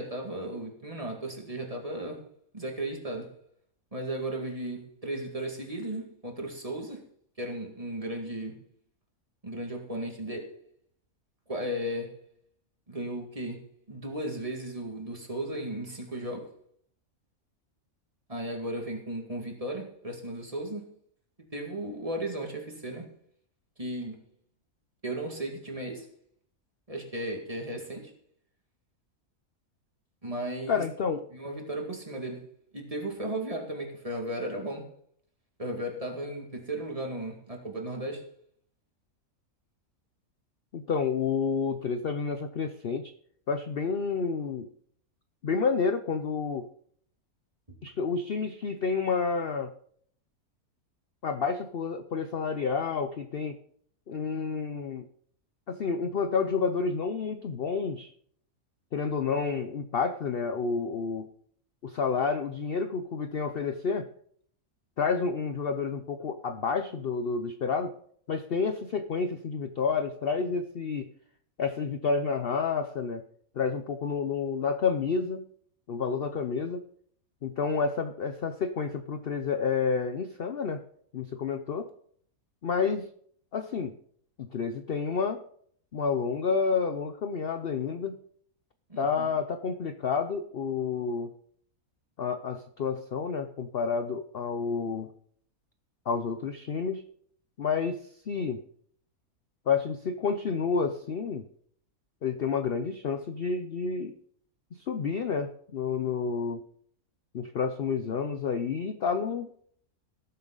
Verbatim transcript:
Já tava, não, a torcida já tava desacreditada. Mas agora veio de três vitórias seguidas, né? Contra o Souza, que era um, um grande um grande oponente de é, ganhou o quê? Duas vezes o do Souza em, em cinco jogos. Aí agora vem com, com vitória pra cima do Souza. E teve o, o Horizonte F C, né? Que eu não sei que time é esse. Acho que é, que é recente. Mas Cara, então, teve uma vitória por cima dele. E teve o Ferroviário também, que o Ferroviário era bom. O Ferroviário tava em terceiro lugar no, na Copa do Nordeste. então o treze está vindo nessa crescente. Eu acho bem, bem maneiro quando os, os times que têm uma, uma baixa fo- folha salarial, que tem um, assim, um plantel de jogadores não muito bons, querendo ou não, impacta, né, o, o, o salário, o dinheiro que o clube tem a oferecer, traz um, um jogadores um pouco abaixo do, do, do esperado, mas tem essa sequência assim, de vitórias, traz esse, essas vitórias na raça, né? Traz um pouco no, no- na camisa, no valor da camisa. Então essa, essa sequência para o treze é insana, né? Como você comentou. Mas, assim, o treze tem uma, uma longa, longa caminhada ainda. Uhum. Tá, tá complicado o, a, a situação, né? Comparado ao, aos outros times. Mas se, eu acho que se continua assim, ele tem uma grande chance de, de, de subir, né? No, no- nos próximos anos aí e tá no,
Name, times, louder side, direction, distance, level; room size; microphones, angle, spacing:
voice 1, 0.0-2.3 2.5-3.3 3.9-7.1 7.4-8.6 9.4-10.6 11.5-12.2 12.9-16.5 18.3-20.9 21.4-23.1 23.8-24.2 25.0-26.1 26.9-28.1 30.2-30.8 31.3-32.5 32.7-34.9 35.6-38.3 88.9-89.3, right 1 dB, 25° right, 2.3 m, -35 dB
voice 2, 30.7-31.2 40.7-43.1 43.5-44.7 45.4-46.7 47.8-49.7 51.2-53.6 54.1-55.1 55.7-58.1 58.9-61.3 61.8-64.1 65.0-67.9 68.3-71.1 71.6-73.2 73.6-75.4 75.9-76.8 77.4-80.8 81.1-81.9 82.6-83.1 83.5-83.9 84.4-85.4 85.9-88.2 89.0-91.3 92.2-95.1 96.1-97.0 97.6-98.6 99.7-101.5 102.2-104.2 104.8-106.6 107.3-109.5, left 5 dB, 50° left, 0.8 m, -29 dB
18.5 x 7.3 x 3.9 m
omnidirectional pair, 1.5 m